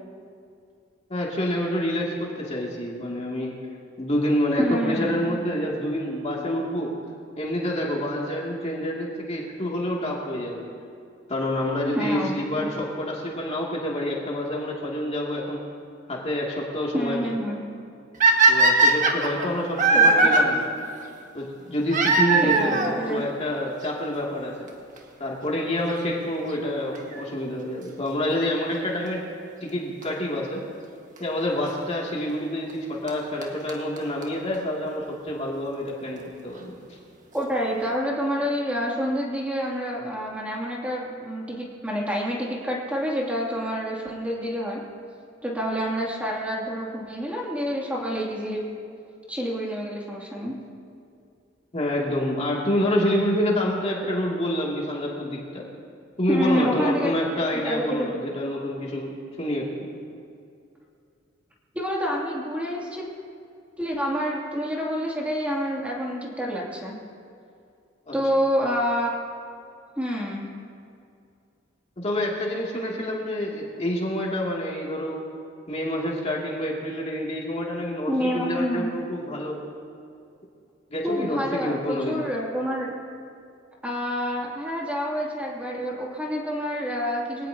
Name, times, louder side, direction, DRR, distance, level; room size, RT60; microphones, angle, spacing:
voice 1, 1.1-3.5 4.0-6.9 7.4-10.7 11.3-15.7 16.1-17.3 18.5-20.7 21.3-24.6 25.2-29.2 29.6-30.6 31.2-36.7 51.7-55.7 56.2-59.9 68.1-68.2 72.0-75.2 75.7-79.6 80.9-82.2, left 1 dB, 35° left, -3 dB, 2.7 m, -27 dB
voice 2, 4.6-5.3 12.0-12.7 16.9-17.6 19.9-20.3 22.4-23.2 37.3-44.8 45.4-48.6 49.3-50.5 56.3-57.1 57.5-58.2 61.7-63.1 63.8-67.0 68.1-69.1 70.0-70.5 78.1-78.9 81.0-82.9 83.8-87.5, equal, 10° right, -4 dB, 2.8 m, -28 dB
sound 1, 18.2-20.4 21.9-22.9 23.9-24.0 24.7-24.8 25.0-25.1 26.9-27.2 30.0-30.1 31.2-31.3 32.7-32.8 33.1-33.2 33.4-33.5 33.7-33.8 34.0-34.1 34.2-34.3 34.5-34.6, right 3 dB, 40° right, 1.7 m, -18 dB
24.0 x 18.0 x 2.9 m, 2.4 s
head